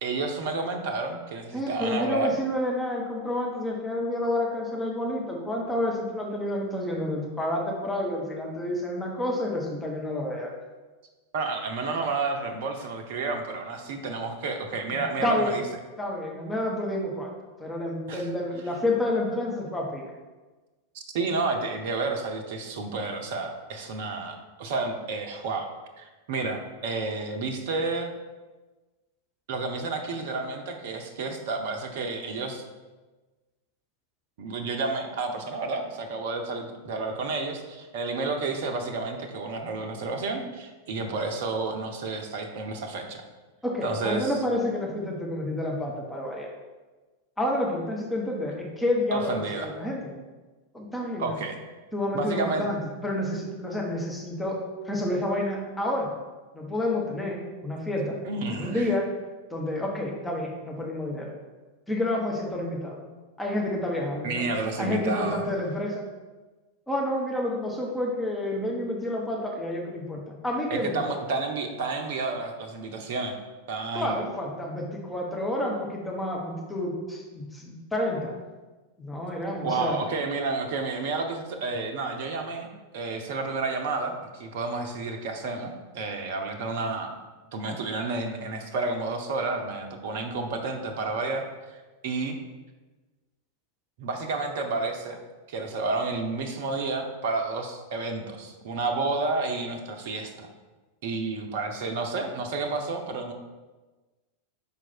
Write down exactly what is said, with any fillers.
Ellos me comentaron que Sí, necesitaban pero a mí no me hablar. sirve de nada el comprobante si al final del día lo van a cancelar igualito. ¿Cuántas veces tú no has tenido una situación donde tú pagaste por algo y al final te dicen una cosa y resulta que no lo era? Bueno, al al menos no van a dar reembolso, nos escribieron, pero aún así tenemos que, ok, mira, mira Está lo que me bien, dice. está bien, al menos perdimos cuatro, pero la, el- la fiesta de la empresa se fue a pique. Sí, no, hay que, hay que ver, o sea, yo estoy súper, o sea, es una, o sea, eh, wow. Mira, eh, viste lo que me dicen aquí literalmente que es que esta, parece que ellos, yo llamé a la persona, ¿verdad? Se acabó de, salir- de hablar con ellos. En el email lo que dice es básicamente que hubo un error de reservación y que por eso no se está disponible esa fecha. Ok, al menos Entonces, parece que no fuiste tú que metiste la pata para variar. Ahora lo que yo necesito entender es qué diablos va a hacer ofendido. la gente. Está bien, Ok, tú vas a meter una básicamente, pata, pero necesito, o sea, necesito resolver esa vaina ahora. No podemos tener una fiesta un día donde, ok, está bien, no perdimos dinero. ¿Y qué le vamos a decir a todos los invitados? Hay gente que está viajando, mierda, los hay gente importante invitados. de la empresa. Oh, no, mira, lo que pasó fue que el dueño metió la pata y a ellos qué le importa. A mí qué Es que me estamos, importa. están, envi- están enviadas las, las invitaciones. Claro, Están, faltan veinticuatro horas, un poquito más, ponte tú, treinta. No, era, o wow, sea, ok, mira, ok, mira, mira lo que se- eh, nada, yo llamé, eh, hice la primera llamada, aquí podemos decidir qué hacemos. Eh, hablé con una, tu- me estuvieron en, en espera como dos horas, me tocó una incompetente para variar, y básicamente parece que reservaron el mismo día para dos eventos, una boda y nuestra fiesta. Y parece, no sé, no sé qué pasó, pero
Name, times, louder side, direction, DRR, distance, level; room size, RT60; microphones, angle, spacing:
voice 1, 0.0-2.4 11.3-15.6 18.1-18.3 20.9-25.7 26.0-28.1 29.5-32.6 34.4-43.2 43.8-44.3 49.1-49.7 51.2-51.6 52.1-52.7 58.3-58.9 64.2-65.4 70.7-73.4 73.7-74.2 79.6-82.7 82.9-87.2 87.5-91.4 91.7-92.4 94.0-95.2 95.5-100.5 101.0-103.3, right 3 dB, 50° right, 4 dB, 0.7 m, -30 dB
voice 2, 1.5-10.5 14.9-15.5 16.0-17.3 17.6-20.0 43.6-46.5 47.4-50.1 50.7-51.4 51.9-56.1 56.5-58.2 58.5-59.1 59.5-61.3 61.9-63.0 63.4-64.5 64.8-66.0 66.9-71.2 73.9-78.4 79.0-80.0, left 1 dB, 5° left, -2 dB, 1.2 m, -29 dB
5.4 x 4.5 x 4.4 m, 1.2 s
figure-of-eight pair, 90°, 0 cm